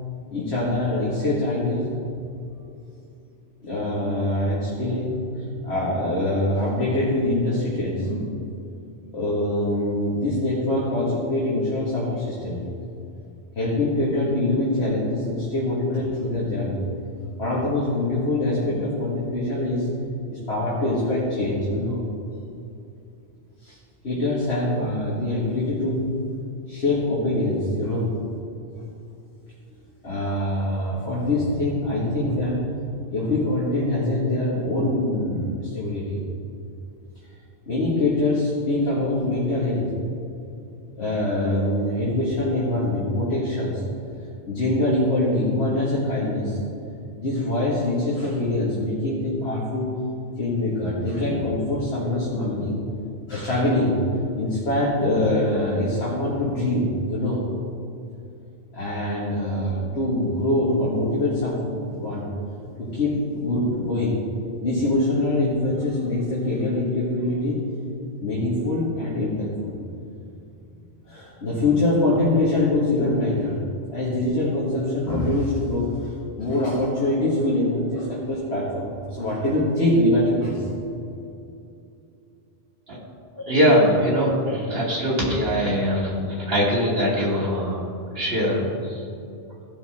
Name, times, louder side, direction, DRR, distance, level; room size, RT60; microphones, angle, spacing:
voice 1, 0.3-1.9 3.6-8.3 9.1-12.7 13.6-16.8 17.4-19.9 20.3-22.0 23.6-23.8 24.0-26.2 26.7-28.2 30.0-32.7 33.1-36.2 37.7-39.9 41.0-43.8 44.5-46.6 47.2-50.0 50.4-52.8 53.3-54.0 54.4-57.4 58.7-61.7 62.0-62.3 62.8-64.2 64.6-67.6 68.2-69.7 71.1-73.6 73.9-76.1 76.4-78.9 79.2-80.7, left 1 dB, 60° left, -7 dB, 2.1 m, -24 dB
voice 2, 83.4-87.8 88.1-89.0, equal, 50° right, -5 dB, 2.7 m, -22 dB
15.5 x 5.7 x 4.3 m, 2.6 s
omnidirectional pair, 1.2 m